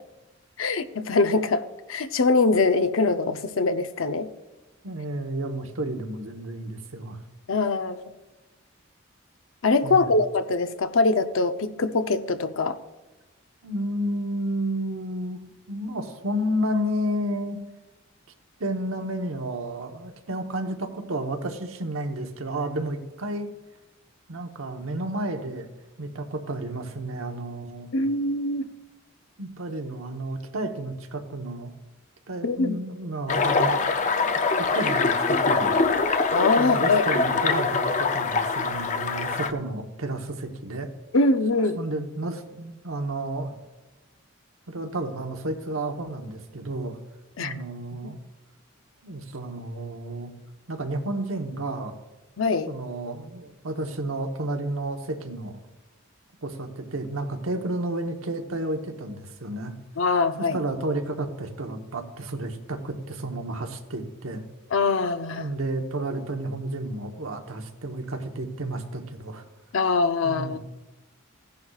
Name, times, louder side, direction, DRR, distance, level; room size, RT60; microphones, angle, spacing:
voice 1, 0.6-1.6 1.9-4.3 7.5-8.0 9.6-12.8 27.9-28.7 32.4-32.8 36.3-37.0 41.1-41.8 47.4-47.6 48.0-48.1 52.4-52.7 60.0-60.6 64.7-65.4 69.7-70.6, left 3 dB, 75° left, 9 dB, 0.7 m, -23 dB
voice 2, 4.8-7.2 9.8-10.1 13.6-15.4 15.7-17.6 18.6-23.5 24.3-25.7 26.0-27.9 29.4-31.7 32.3-33.9 34.6-35.8 36.6-40.9 41.8-43.5 44.7-47.0 47.4-48.2 49.0-50.3 50.7-51.9 52.7-55.6 56.4-59.8 60.4-64.4 65.4-69.4 70.2-70.6, right 1 dB, 85° right, 5 dB, 1.1 m, -31 dB
sound 1, 33.3-39.5, left 4 dB, 35° left, 0.6 m, -24 dB
16.0 x 10.5 x 2.4 m, 1.1 s
head